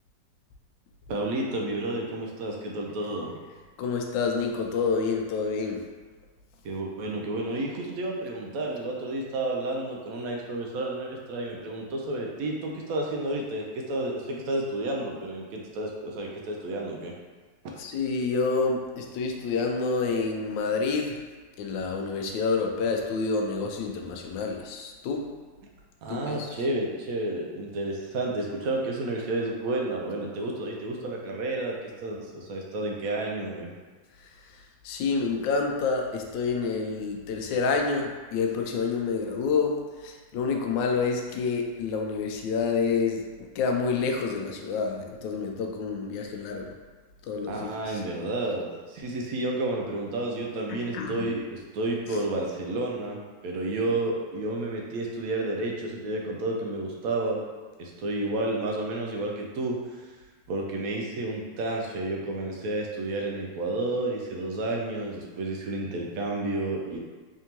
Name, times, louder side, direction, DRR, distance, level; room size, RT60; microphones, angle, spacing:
voice 1, 1.1-3.4 6.6-17.1 26.0-31.8 32.0-33.7 47.5-57.4 57.8-60.1 60.5-67.0, right 2 dB, 70° right, -1 dB, 0.8 m, -31 dB
voice 2, 3.8-5.8 17.8-21.2 21.6-25.3 26.1-26.6 34.2-43.2 43.5-46.7 47.2-48.0 50.9-51.3 52.1-52.2, left 4 dB, 90° left, 3 dB, 1.3 m, -28 dB
3.6 x 3.6 x 2.8 m, 1.4 s
omnidirectional pair, 2.0 m